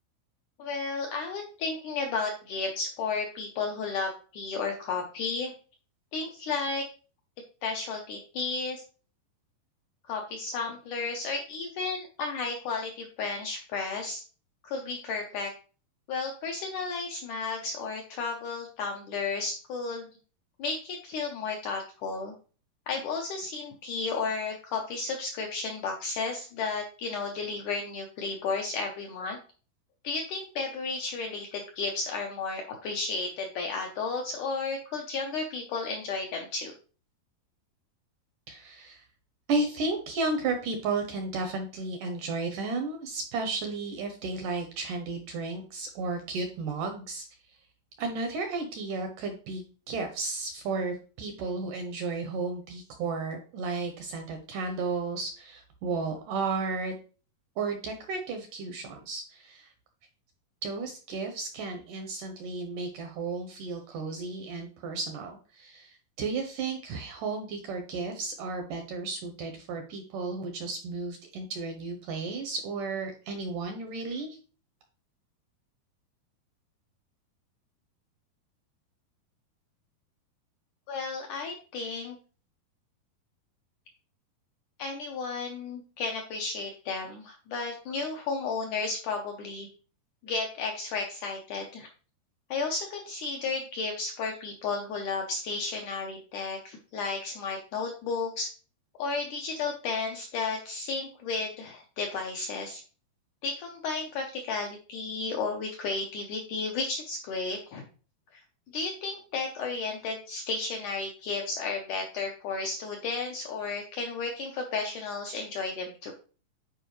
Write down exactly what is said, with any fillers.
Well, I was thinking about gifts for people who love tea or coffee. Things like specialty teas, coffee samplers, or even a high quality French press could be perfect. Well, personalized mugs or travel tumblers could make it feel more thoughtful. I've also seen tea or coffee subscription boxes that, you know, deliver new flavors every month. Do you think beverage related gifts are more appreciated by adults or could younger people enjoy them too? I think younger people can definitely enjoy them, especially if they like trendy drinks or cute mugs. Another idea could be gifts for people who enjoy home decor, like scented candles, wall art, or decorative cushions. Those gifts can instantly make a home feel cozy and personal. Do you think home decor gifts are better suited for people who just moved into a new place or anyone really? Well, I think anyone can appreciate them, but new homeowners probably get extra excited. I also considered gifts for people who love stationary tech like smart notebooks or digital pens that sync with devices. They combine practicality or with creativity, which is great. Do you think tech-oriented stationary gifts are better for students or can working professionals enjoy them too?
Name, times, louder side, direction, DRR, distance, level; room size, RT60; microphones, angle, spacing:
voice 1, 0.6-5.5 6.1-6.8 7.6-8.8 10.1-14.2 14.6-15.5 16.1-20.1 20.6-22.4 22.9-29.4 30.0-36.7 80.9-82.2 84.8-89.7 90.2-91.9 92.5-98.5 99.0-102.8 103.4-107.8 108.3-108.4 108.7-116.1, left 4 dB, 75° left, 2 dB, 1.9 m, -33 dB
voice 2, 38.5-39.0 39.5-47.3 48.0-56.9 57.6-59.7 60.6-74.4, right 3 dB, 75° right, 5 dB, 2.0 m, -33 dB
9.2 x 4.7 x 3.1 m, 0.37 s
omnidirectional pair, 4.5 m